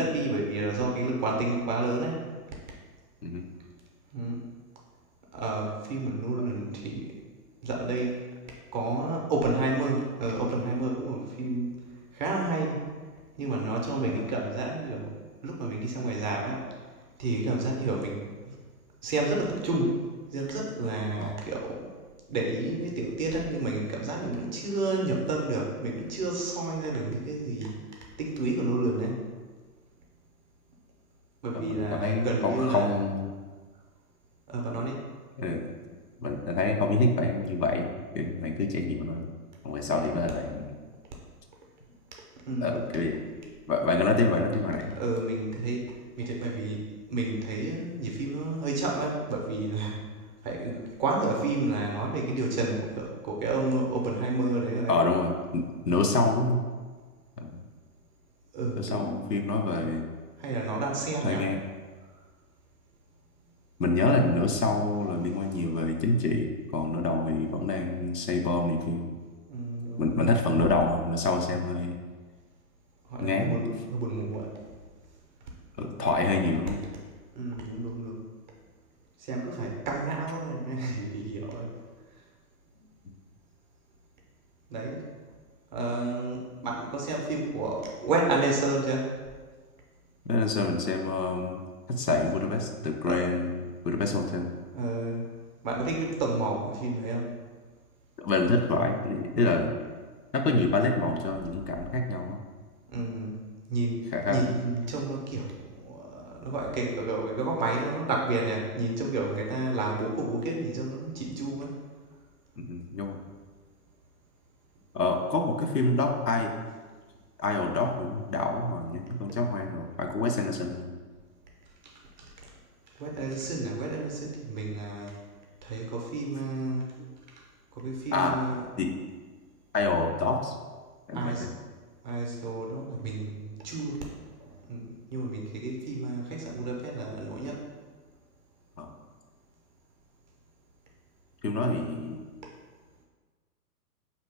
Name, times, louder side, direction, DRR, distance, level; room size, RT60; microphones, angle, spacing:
voice 1, 0.0-2.3 4.1-4.4 5.3-7.1 7.6-8.2 8.7-11.7 12.1-12.8 13.3-15.1 15.4-16.6 17.2-18.6 19.0-20.0 20.3-21.9 22.3-27.8 28.2-29.2 31.4-32.9 34.5-35.0 39.8-39.9 42.5-42.8 45.0-45.9 46.2-50.0 50.4-55.0 58.5-59.2 60.4-61.4 69.5-70.3 73.1-74.5 77.3-78.2 79.2-81.7 84.7-85.1 85.7-89.1 93.1-93.2 94.7-95.3 95.6-97.3 102.9-103.4 103.7-111.7 121.8-122.3 122.9-125.2 125.6-126.9 127.8-128.6 131.1-131.5 132.0-134.0 134.5-137.6, right 2 dB, 30° right, 0 dB, 0.6 m, -30 dB
voice 2, 31.5-33.3 35.4-35.6 36.2-39.3 39.6-40.7 42.6-43.2 43.7-45.0 54.9-56.6 57.4-57.6 58.7-60.1 61.2-61.6 63.8-69.1 70.0-72.0 73.2-73.6 75.8-76.8 90.3-91.6 91.9-94.5 98.2-99.7 100.3-102.4 104.1-104.4 112.6-113.2 114.9-116.5 117.4-121.0 128.1-128.4 128.8-128.9 129.7-130.5 131.1-131.5 138.8-138.9 141.4-142.2, left 3 dB, 85° left, 3 dB, 0.7 m, -27 dB
4.4 x 2.9 x 3.2 m, 1.4 s
figure-of-eight pair, 125°, 47 cm